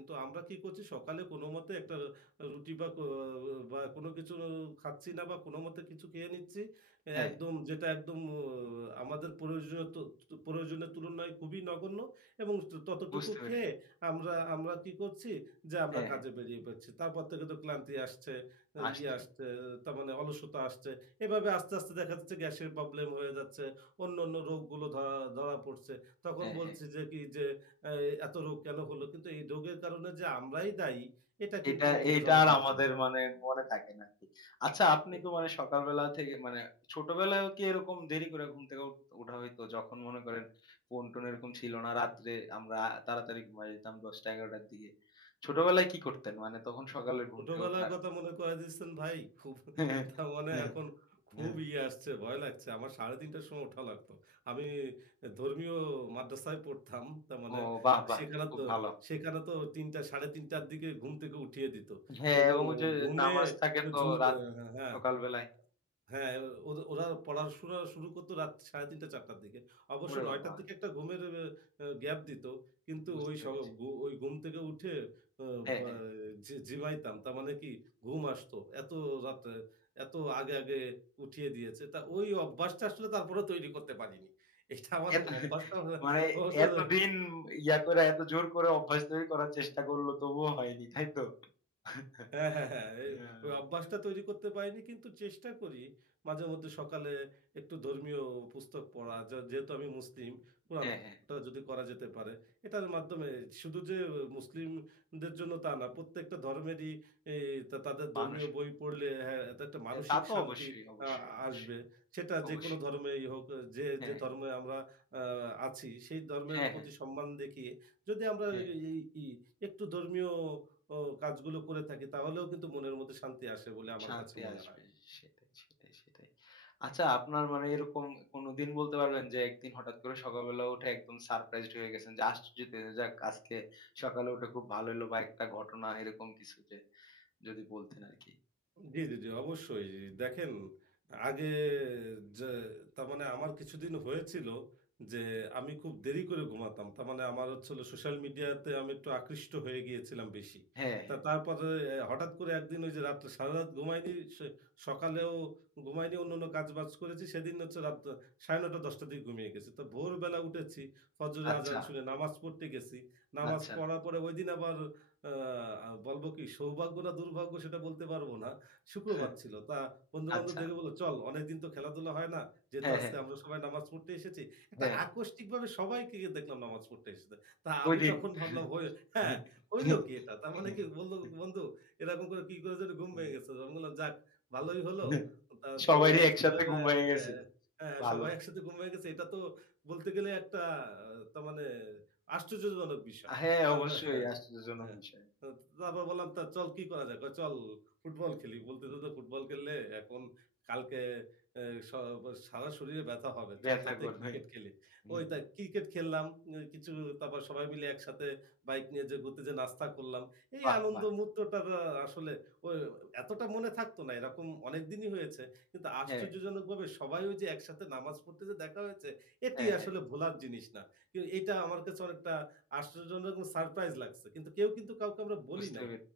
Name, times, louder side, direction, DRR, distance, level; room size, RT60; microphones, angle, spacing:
voice 1, 0.0-6.7 7.1-13.8 14.0-18.4 18.7-26.0 26.2-31.1 31.4-32.6 47.4-49.6 50.2-50.9 51.4-54.0 54.5-54.9 55.2-57.7 58.2-58.7 59.1-62.0 62.3-63.5 63.8-65.0 66.1-71.5 71.8-72.6 72.9-75.1 75.4-77.8 78.0-79.6 80.0-84.3 84.7-86.9 92.3-95.9 96.2-97.3 97.5-100.4 100.7-100.9 101.3-102.4 102.6-104.8 105.1-107.0 107.3-110.7 111.0-111.8 112.1-120.6 120.9-124.8 138.8-140.7 141.1-144.6 145.0-150.6 151.1-154.5 154.8-155.5 155.8-160.9 161.2-163.0 163.3-164.9 165.2-172.5 172.7-176.8 177.1-179.4 179.7-181.7 182.0-184.1 184.5-185.1 185.6-187.4 187.8-192.0 192.3-193.3 193.7-194.3 194.8-195.0 195.4-197.8 198.0-200.3 200.7-201.2 201.5-208.4 208.6-210.3 210.5-212.4 212.6-215.5 215.7-219.1 219.4-220.8 221.1-222.4 222.7-224.1 224.3-225.9, right 3 dB, 45° right, 8 dB, 0.4 m, -39 dB
voice 2, 13.1-13.5 15.9-16.1 18.8-19.0 26.4-26.6 31.6-34.1 34.4-40.5 40.9-44.9 45.2-47.9 49.8-50.1 50.5-50.7 51.3-51.6 57.5-58.2 58.7-58.9 62.1-64.3 65.0-65.5 70.1-70.6 75.7-76.0 85.1-85.7 86.0-91.3 91.9-92.3 93.1-93.5 100.8-101.0 108.2-108.4 109.9-111.2 111.5-111.7 112.4-112.7 114.0-114.2 116.5-116.8 118.5-118.6 124.1-124.7 125.1-125.2 126.5-138.1 150.8-151.1 161.4-161.9 163.4-163.8 169.2-169.3 170.3-170.6 172.8-173.1 174.8-175.0 177.8-178.6 179.2-179.4 179.8-180.0 180.5-180.8 183.2-183.3 185.0-185.2 185.8-187.3 188.0-188.3 193.3-195.2 203.6-204.4 205.1-205.2 210.6-210.8 216.1-216.3 219.6-219.7 225.6-226.0, left 3 dB, 20° left, 6 dB, 0.4 m, -34 dB
3.4 x 2.1 x 2.8 m, 0.37 s
head